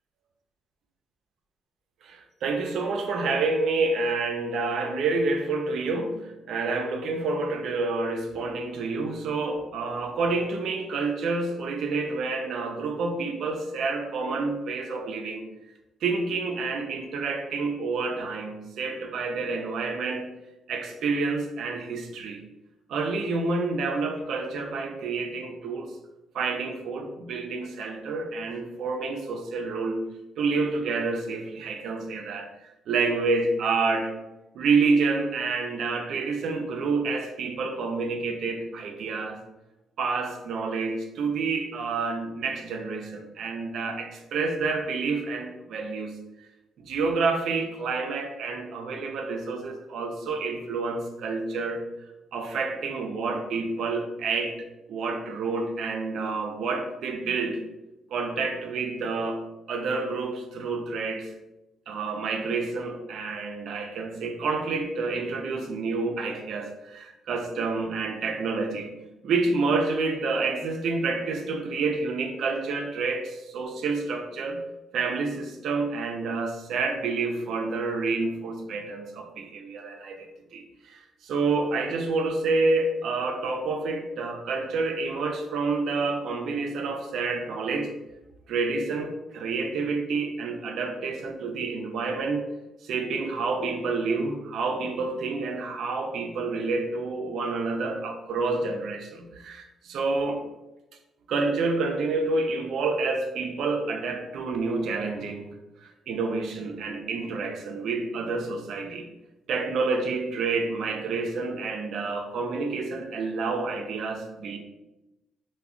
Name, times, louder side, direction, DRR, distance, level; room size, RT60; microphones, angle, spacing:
voice 1, 2.0-15.4 16.0-20.3 20.7-22.4 22.9-25.9 26.3-30.0 30.4-34.1 34.5-39.4 40.0-46.2 46.8-51.8 52.3-57.6 58.1-59.4 59.7-61.3 61.9-68.9 69.2-74.6 74.9-87.9 88.5-92.4 92.8-100.4 101.3-105.5 105.8-109.1 109.5-114.6, right 3 dB, 70° right, 4 dB, 0.4 m, -28 dB
2.3 x 2.1 x 3.6 m, 0.99 s
cardioid pair, 90°, 0 cm